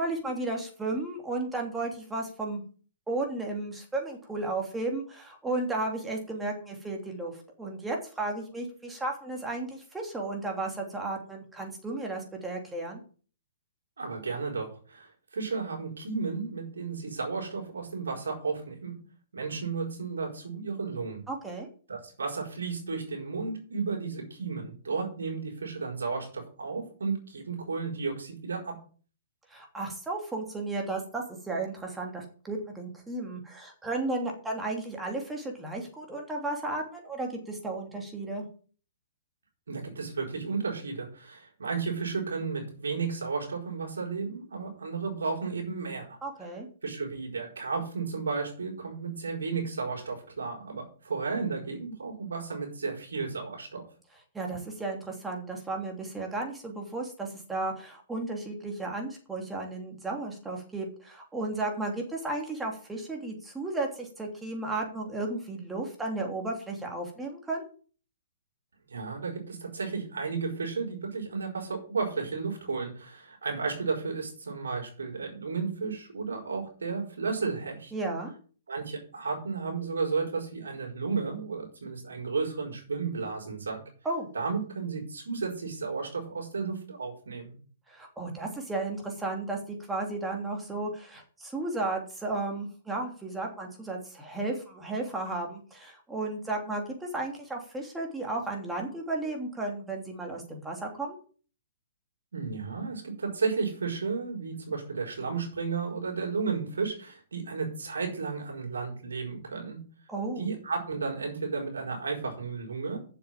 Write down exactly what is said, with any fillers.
neulich mal wieder schwimmen und dann wollte ich was vom Boden im Swimmingpool aufheben und da habe ich echt gemerkt, mir fehlt die Luft. Und jetzt frage ich mich, wie schaffen es eigentlich Fische unter Wasser zu atmen? Kannst du mir das bitte erklären? Aber gerne doch. Fische haben Kiemen, mit denen sie Sauerstoff aus dem Wasser aufnehmen. Menschen nutzen dazu ihre Lungen. Okay. Das Wasser fließt durch den Mund über diese Kiemen. Dort nehmen die Fische dann Sauerstoff auf und geben Kohlendioxid wieder ab. Ach so, funktioniert das. Das ist ja interessant. Das geht mit den Kiemen. Können denn dann eigentlich alle Fische gleich gut unter Wasser atmen oder gibt es da Unterschiede? Da gibt es wirklich Unterschiede. Manche Fische können mit wenig Sauerstoff im Wasser leben, aber andere brauchen eben mehr. Okay. Fische wie der Karpfen zum Beispiel kommen mit sehr wenig Sauerstoff klar, aber Forellen dagegen brauchen Wasser mit sehr viel Sauerstoff. Ja, das ist ja interessant. Das war mir bisher gar nicht so bewusst, dass es da unterschiedliche Ansprüche an den Sauerstoff gibt. Und sag mal, gibt es eigentlich auch Fische, die zusätzlich zur Kiemenatmung irgendwie Luft an der Oberfläche aufnehmen können? Ja, da gibt es tatsächlich einige Fische, die wirklich an der Wasseroberfläche Luft holen. Ein Beispiel dafür ist zum Beispiel der Lungenfisch oder auch der Flösselhecht. Ja. Manche Arten haben sogar so etwas wie eine Lunge oder zumindest einen größeren Schwimmblasensack. Oh, Damit können sie zusätzlich Sauerstoff aus der Luft aufnehmen. oh, das ist ja interessant, dass die quasi dann noch so Zusatz, ähm, ja, wie sagt man, Zusatzhelfen, Helfer haben. Und sag mal, gibt es eigentlich auch Fische, die auch an Land überleben können, wenn sie mal aus dem Wasser kommen? Hm, Ja, es gibt tatsächlich Fische, wie zum Beispiel der Schlammspringer oder der Lungenfisch, die eine Zeit lang an Land leben können. Oh. Die atmen dann entweder mit einer einfachen Lunge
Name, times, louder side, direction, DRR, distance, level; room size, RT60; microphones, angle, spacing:
voice 1, 0.0-2.6 3.1-13.0 21.3-21.7 29.5-38.4 46.2-46.7 54.3-67.6 77.9-78.3 84.0-84.3 87.9-101.2 110.1-110.5, right 2 dB, 10° right, 0 dB, 3.1 m, -34 dB
voice 2, 14.0-18.9 19.3-21.2 21.9-28.8 39.7-46.2 46.8-53.9 68.9-77.9 78.7-83.8 84.3-87.5 102.3-109.8 110.4-113.0, right 4 dB, 80° right, 1 dB, 4.5 m, -33 dB
7.4 x 7.1 x 7.4 m, 0.41 s
hypercardioid pair, 130°, 0 cm